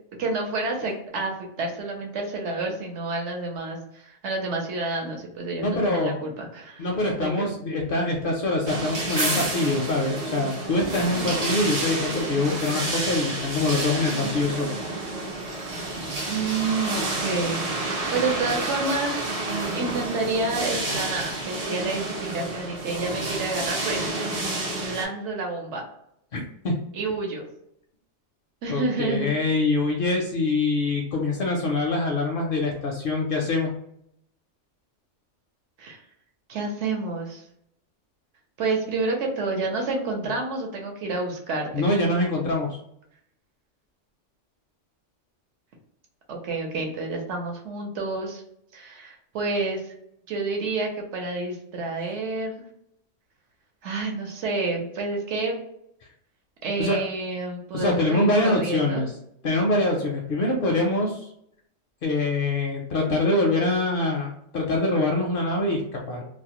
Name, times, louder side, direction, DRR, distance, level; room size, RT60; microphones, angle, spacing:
voice 1, 0.2-1.3 1.6-6.9 7.2-7.5 16.3-17.6 18.1-19.3 19.7-24.2 24.7-25.8 26.9-27.4 28.6-29.3 29.8-29.9 35.8-36.0 36.5-37.4 38.6-41.8 46.3-48.4 48.7-49.9 50.3-52.6 53.8-55.6 56.6-59.1 60.5-60.9, right 3 dB, 70° right, 1 dB, 1.0 m, -29 dB
voice 2, 5.6-6.1 6.8-14.8 26.3-26.7 28.7-33.7 41.7-42.8 56.8-57.0 57.7-59.1 59.4-61.3 62.0-66.3, left 2 dB, 60° left, 0 dB, 0.6 m, -24 dB
sound 1, 8.7-25.0, right 2 dB, 45° right, 0.5 m, -29 dB
2.4 x 2.0 x 2.8 m, 0.75 s
omnidirectional pair, 1.3 m